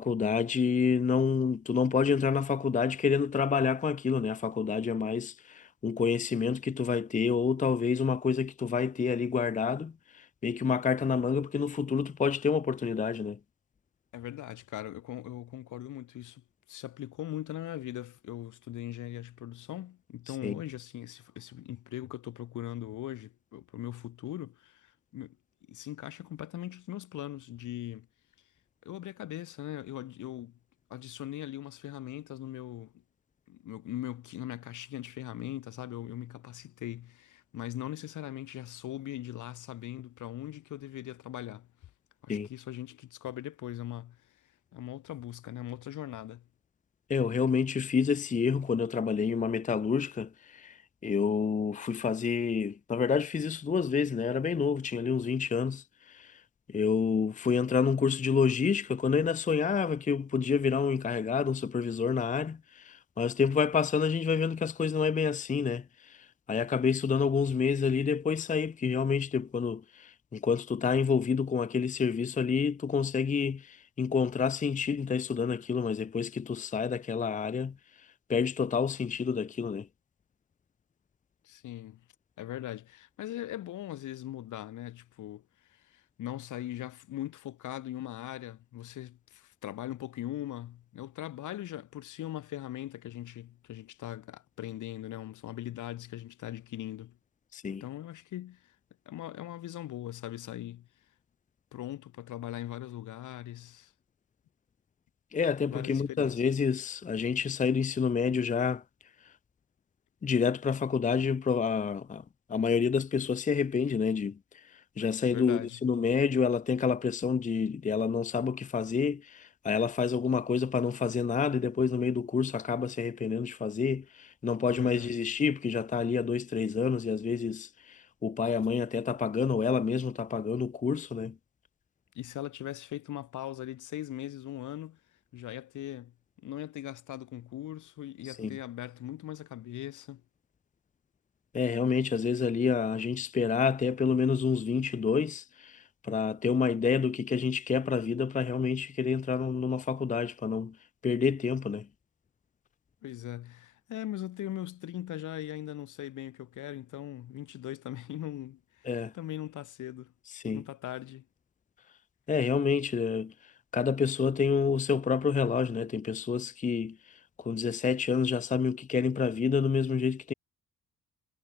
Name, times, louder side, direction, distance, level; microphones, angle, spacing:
voice 1, 0.0-13.4 20.4-20.6 42.3-42.5 47.1-56.4 56.7-77.7 78.3-79.9 97.5-97.8 105.3-108.8 110.2-112.2 112.5-131.3 138.3-138.6 141.5-150.8 151.0-151.9 158.9-159.1 160.3-160.6 162.3-170.3, left 6 dB, 25° left, 0.6 m, -28 dB
voice 2, 14.1-16.4 16.7-25.4 25.7-28.1 28.8-30.5 30.9-32.9 33.5-41.7 42.2-44.2 44.7-46.4 81.4-82.0 82.4-85.4 85.7-97.2 97.8-98.7 99.0-100.9 101.7-103.9 105.7-106.4 115.3-115.8 124.7-125.1 132.1-135.0 135.3-136.1 136.4-140.2 153.0-160.1 160.5-161.2, left 13 dB, 80° left, 4.9 m, -40 dB
cardioid pair, 90°, 30 cm